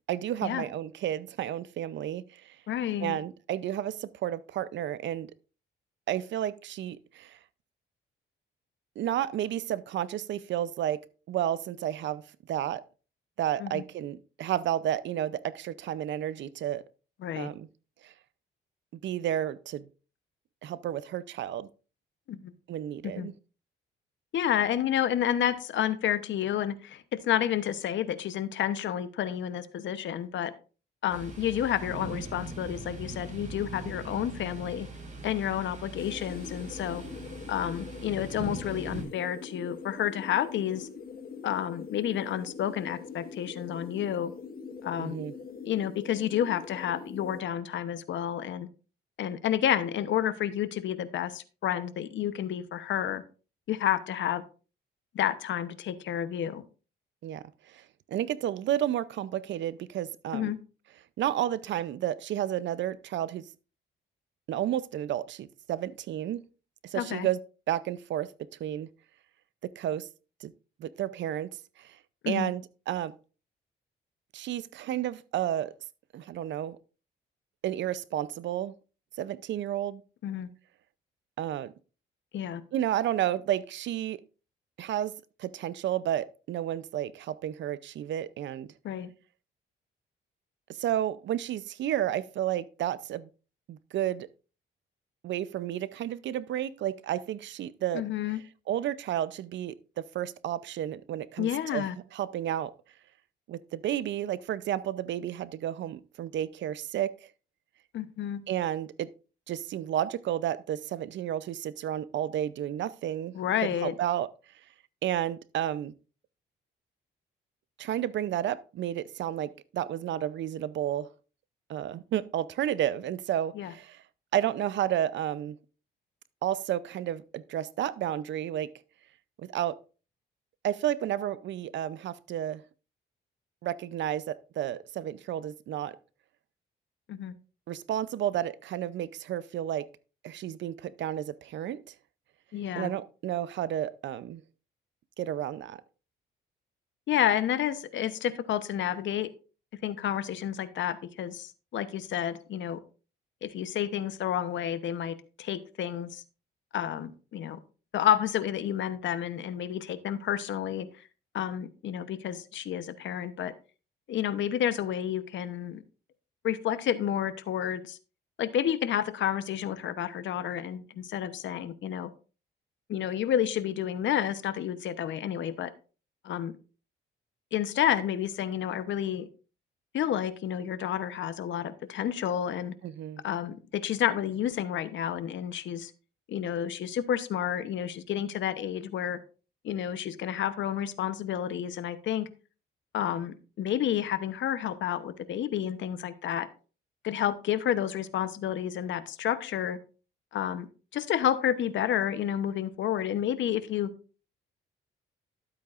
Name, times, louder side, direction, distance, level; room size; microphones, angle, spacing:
voice 1, 0.1-2.6 3.0-5.3 6.1-7.4 9.0-11.0 11.3-12.2 12.5-12.8 13.4-16.8 17.4-17.7 18.0-18.1 19.0-19.9 20.6-21.7 22.7-23.3 45.0-45.3 57.2-60.5 61.2-63.4 64.5-66.4 66.8-67.4 67.7-68.3 68.6-68.9 69.6-70.1 70.4-70.5 70.8-72.0 72.3-73.1 74.3-75.7 76.1-76.8 77.6-78.7 79.2-80.0 81.4-81.7 82.7-84.2 84.8-85.1 85.4-88.7 90.7-93.3 93.7-94.3 95.2-98.0 98.7-102.7 103.5-107.3 108.5-109.1 109.5-114.3 115.0-115.9 117.8-121.1 121.7-124.0 124.3-125.6 126.4-128.7 129.4-129.8 130.6-132.6 133.6-136.0 137.7-139.9 140.2-141.8 142.8-144.4 145.2-145.8 182.8-183.2, right 11 dB, 65° right, 0.6 m, -31 dB
voice 2, 2.7-3.2 13.6-13.8 17.2-17.5 22.3-22.4 23.2-23.3 24.3-30.5 31.0-34.9 35.2-37.0 37.5-40.9 41.4-44.3 44.8-45.1 45.6-48.7 49.2-53.2 53.7-54.4 55.1-56.6 60.3-60.6 66.9-67.3 72.2-72.5 80.2-80.5 82.3-82.6 88.8-89.1 97.9-98.4 101.4-102.0 107.9-108.4 113.3-113.9 123.5-123.7 137.1-137.3 142.5-142.9 147.1-149.3 149.8-152.8 153.4-156.2 156.7-157.6 157.9-160.9 161.3-163.5 164.1-165.8 166.4-168.0 168.4-172.1 172.9-175.7 176.2-176.5 177.5-179.3 179.9-182.8 183.2-185.9 186.3-189.2 189.6-192.3 192.9-196.5 197.0-199.8 200.3-200.7 200.9-203.9, left 10 dB, 70° left, 0.9 m, -30 dB
Thunder, 31.1-39.0, right 2 dB, 35° right, 4.7 m, -41 dB
sound 1, 36.0-47.4, left 6 dB, 50° left, 1.6 m, -43 dB
12.0 x 8.3 x 2.5 m
cardioid pair, 90°, 20 cm